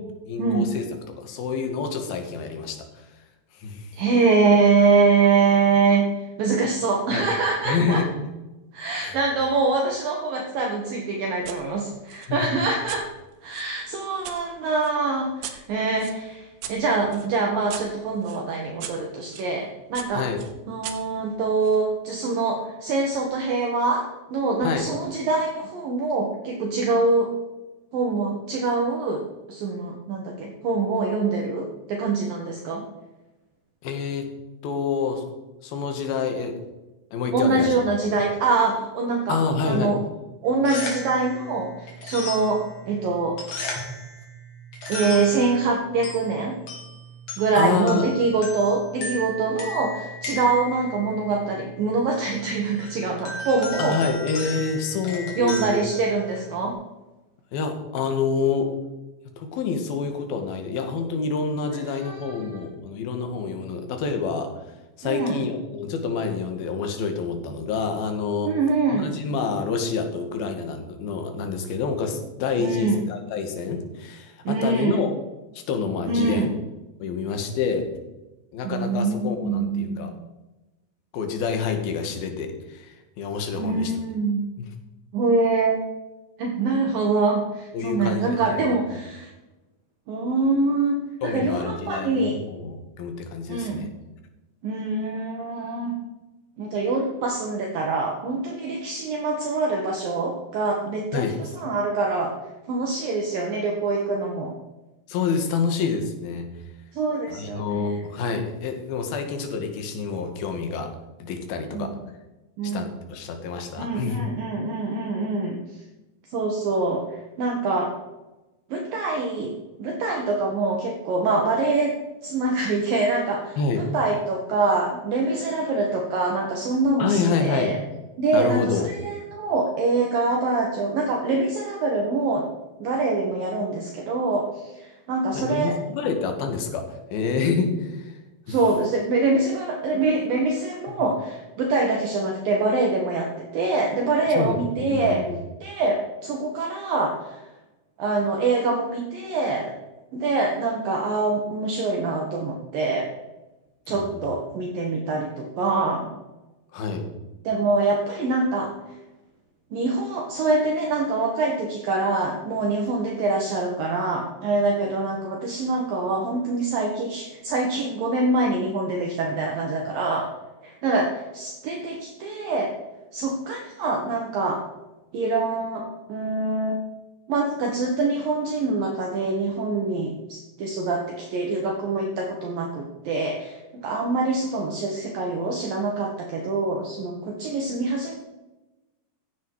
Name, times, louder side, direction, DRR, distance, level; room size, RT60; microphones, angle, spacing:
voice 1, 0.2-3.1 3.5-4.0 7.1-7.3 7.7-8.1 9.0-9.2 12.3-12.5 20.1-20.4 24.6-24.9 33.8-34.3 34.6-35.2 35.6-36.6 37.1-37.7 38.1-38.2 39.3-40.0 47.5-48.1 53.8-55.8 57.5-58.7 59.4-64.5 65.0-68.5 68.9-75.1 75.5-76.5 77.0-77.9 78.5-80.1 81.1-83.9 84.6-84.7 87.7-88.8 91.2-93.9 101.1-101.4 105.1-106.5 107.3-110.9 111.2-111.9 112.6-114.2 123.6-123.9 127.0-127.7 128.3-128.9 129.3-129.4 135.3-138.2 138.5-138.6 144.3-145.4 153.9-154.2 156.7-157.1, left 5 dB, 65° left, 5 dB, 3.3 m, -27 dB
voice 2, 4.0-6.1 6.4-8.0 8.7-13.1 13.4-20.3 20.7-27.3 27.9-29.2 29.5-32.8 37.3-39.4 39.7-40.0 40.4-43.4 44.9-46.6 47.4-54.0 55.4-56.8 61.7-62.6 65.0-65.5 68.5-69.2 72.6-73.0 74.4-75.0 76.1-76.5 78.6-80.2 83.6-84.4 85.1-85.8 86.4-89.3 90.1-91.0 91.2-92.4 93.5-93.9 94.6-96.0 96.6-101.2 101.6-102.4 102.7-104.5 106.9-108.0 111.7-111.9 112.6-112.9 113.8-115.6 116.3-118.0 118.7-119.5 119.8-121.9 122.2-123.6 123.9-127.8 128.2-132.5 132.8-135.7 138.5-145.2 145.6-147.4 148.0-149.7 150.1-153.1 153.9-156.1 157.4-158.7 159.7-170.3 170.6-172.7 173.1-174.6 175.1-176.8 177.3-188.2, right 3 dB, 60° right, 0 dB, 2.8 m, -24 dB
sound 1, 11.5-11.6 12.1-14.4 14.8-19.5 20.0-21.8, right 9 dB, 80° right, 3.4 m, -40 dB
sound 2, 40.5-56.7, left 1 dB, 40° left, 3.5 m, -36 dB
15.5 x 10.0 x 4.8 m, 1.1 s
omnidirectional pair, 5.0 m